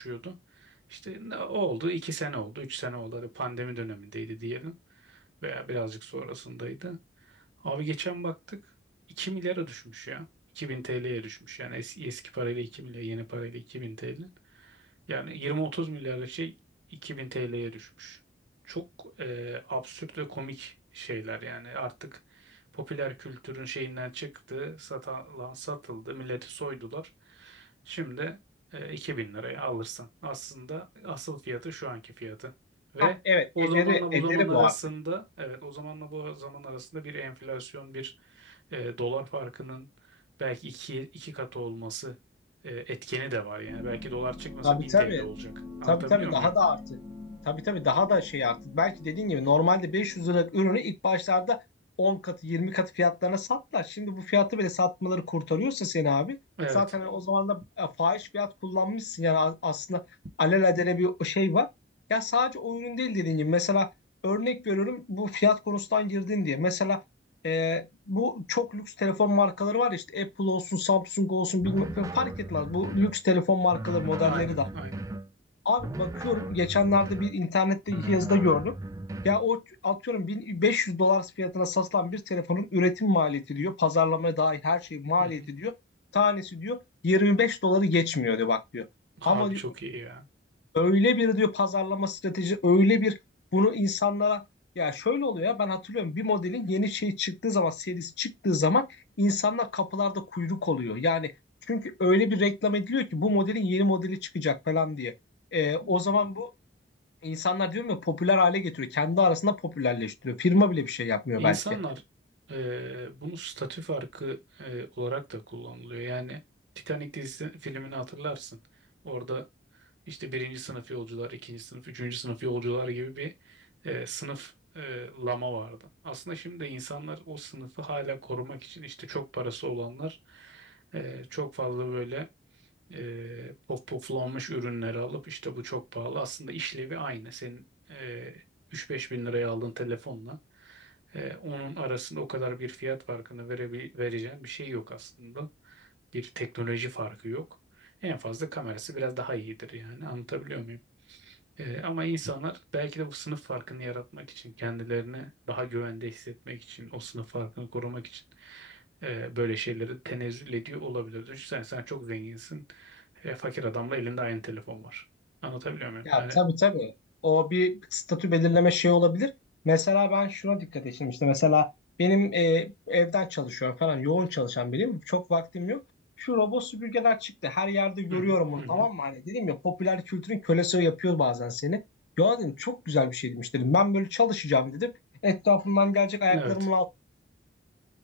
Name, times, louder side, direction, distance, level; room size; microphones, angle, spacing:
voice 1, 0.0-4.7 5.0-7.0 7.3-8.6 9.2-10.3 10.5-14.3 14.6-16.5 17.0-18.2 18.7-18.8 19.2-27.0 27.3-28.4 28.7-32.5 32.9-33.2 33.6-39.9 40.1-42.2 42.6-45.5 45.8-46.5 56.6-56.8 74.2-75.0 85.2-85.5 89.2-90.3 105.8-106.0 111.4-112.0 112.5-116.4 116.9-118.6 119.0-119.4 120.1-125.8 126.0-132.3 132.9-137.6 137.9-138.4 138.7-147.4 147.8-150.8 151.1-165.0 165.4-166.4 178.1-178.9 186.3-186.6, right 2 dB, 85° right, 0.9 m, -35 dB
voice 2, 33.0-34.7 44.6-45.2 45.9-46.8 47.5-51.6 52.0-56.4 56.7-60.0 60.4-61.7 62.1-63.9 64.2-67.0 67.4-74.7 75.7-78.7 79.2-85.7 86.1-88.9 89.3-89.6 90.7-93.2 93.5-94.4 94.8-98.9 99.2-101.3 101.7-105.1 105.5-106.5 107.2-111.6 166.1-166.9 167.2-169.3 169.6-171.7 172.0-175.8 176.2-181.8 182.2-184.9 185.2-186.9, left 3 dB, 65° left, 0.5 m, -26 dB
sound 1, 43.7-50.4, left 3 dB, 10° left, 1.0 m, -44 dB
sound 2, 71.6-73.2 73.7-75.3 75.8-77.4 77.9-79.5, right 2 dB, 20° right, 0.3 m, -36 dB
4.0 x 3.1 x 3.4 m
head